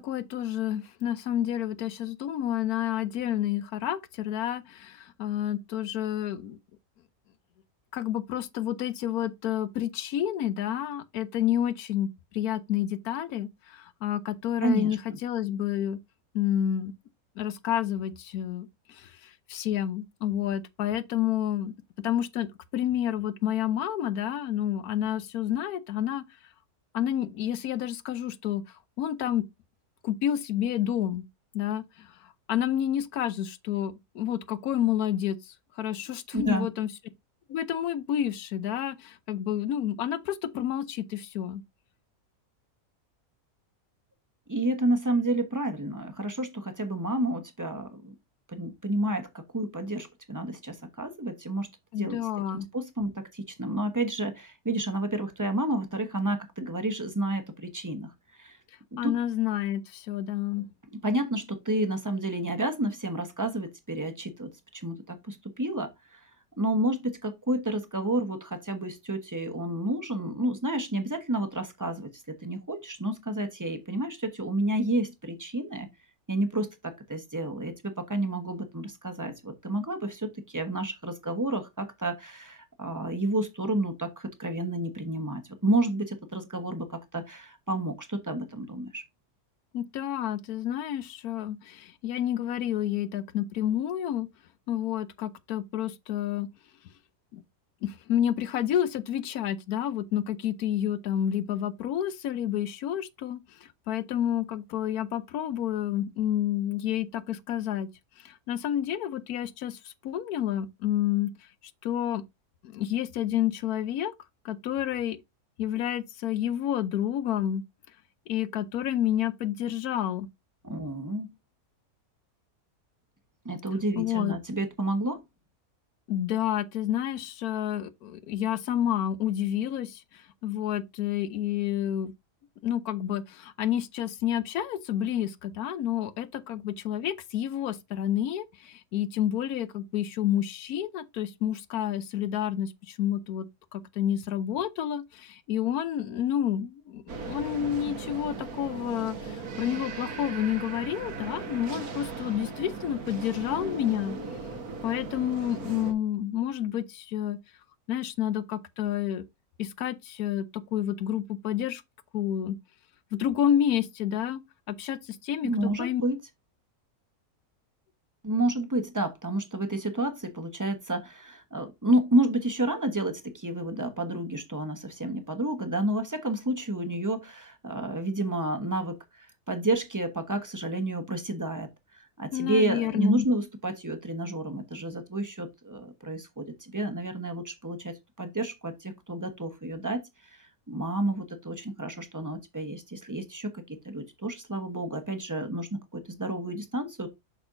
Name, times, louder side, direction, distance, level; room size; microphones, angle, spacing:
voice 1, 0.0-6.6 7.9-16.0 16.3-16.9 17.4-21.7 22.0-22.5 22.7-26.2 26.9-29.4 30.0-31.2 31.5-36.9 37.5-41.6 51.9-52.7 59.0-60.7 89.7-94.3 94.7-96.5 97.3-97.4 97.8-107.9 108.2-111.5 111.8-112.2 112.6-114.1 114.4-115.2 115.6-117.6 118.3-120.3 124.0-124.4 126.1-132.1 132.6-154.2 154.8-157.4 157.9-159.2 159.6-161.8 162.1-162.6 163.1-164.4 164.7-166.0 182.3-183.3, left 11 dB, 85° left, 1.2 m, -29 dB
voice 2, 14.6-15.2 36.3-36.7 44.5-48.1 48.5-51.7 52.0-52.2 52.7-58.1 58.4-58.6 58.9-59.1 60.9-66.2 66.6-72.1 72.4-75.9 76.3-89.0 120.6-121.3 123.4-125.2 165.4-166.2 168.2-181.7 181.9-197.1, right 1 dB, 15° right, 1.0 m, -30 dB
sound 1, 147.1-155.9, right 4 dB, 75° right, 1.8 m, -38 dB
7.7 x 6.2 x 2.6 m
omnidirectional pair, 1.6 m